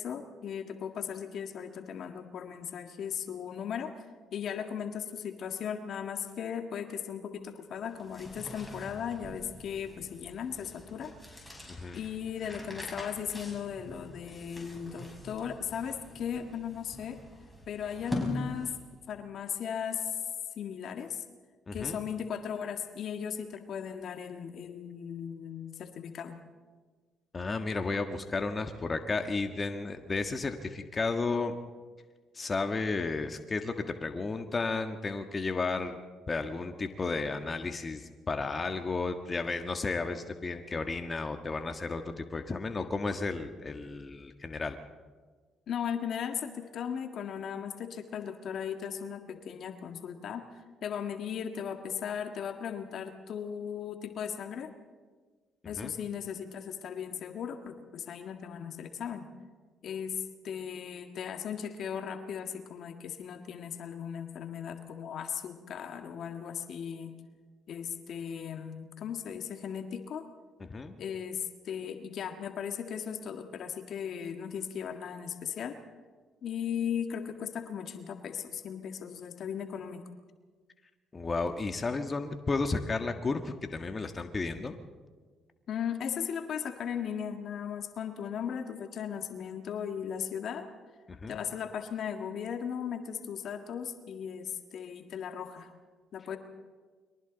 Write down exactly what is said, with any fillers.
Eh, te puedo pasar si quieres, ahorita te mando por mensaje su número y ya le comentas tu situación, nada más que puede que esté un poquito ocupada, como ahorita es temporada, ya ves que pues se llenan, se saturan. Uh-huh. Y de lo que me estabas diciendo de lo del doctor, ¿sabes qué? Bueno, no sé, pero hay algunas farmacias similares que uh-huh. son veinticuatro horas y ellos sí te pueden dar el, el certificado. Ah, mira, voy a buscar unas por acá. Y de, de ese certificado, ¿sabes qué es lo que te preguntan? ¿Tengo que llevar algún tipo de análisis para algo? Ya ves, no sé, a veces te piden que orina o te van a hacer otro tipo de examen, ¿o cómo es el, el general? No, al general el certificado médico no, nada más te checa el doctor ahí, te hace una pequeña consulta, te va a medir, te va a pesar, te va a preguntar tu tipo de sangre. Eso sí necesitas estar bien seguro porque pues ahí no te van a hacer examen. Este, te hace un chequeo rápido así como de que si no tienes alguna enfermedad como azúcar o algo así, este, ¿cómo se dice? Genético. Uh-huh. Este, y ya, me parece que eso es todo, pero así que no tienes que llevar nada en especial. Y creo que cuesta como ochenta pesos, cien pesos, o sea, está bien económico. Wow, ¿y sabes dónde puedo sacar la C U R P? Que también me la están pidiendo. Mm, ese sí lo puedes sacar en línea, nada más con tu nombre, tu fecha de nacimiento y la ciudad. Uh-huh. Te vas a la página de gobierno, metes tus datos y este y te la arroja. La puedes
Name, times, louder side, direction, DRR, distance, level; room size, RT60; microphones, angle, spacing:
voice 1, 0.0-3.9 4.3-11.1 11.9-17.2 17.7-18.7 19.1-20.1 20.5-21.2 21.7-26.4 45.7-50.5 50.8-54.7 55.6-59.3 59.8-60.2 60.4-67.1 67.7-70.3 71.0-75.8 76.4-80.0 85.7-90.7 91.3-95.7 96.1-96.4, left 8 dB, 65° left, 6 dB, 1.7 m, -37 dB
sound 1, 7.8-19.0, left 1 dB, 10° left, 5.9 m, -43 dB
voice 2, 11.7-12.0 21.7-22.0 27.3-31.5 32.3-36.0 36.3-44.8 55.8-55.9 70.7-70.9 81.1-84.7 91.1-91.4, left 3 dB, 35° left, 6 dB, 1.5 m, -33 dB
29.5 x 23.0 x 4.0 m, 1.4 s
supercardioid pair, 60°, 0 cm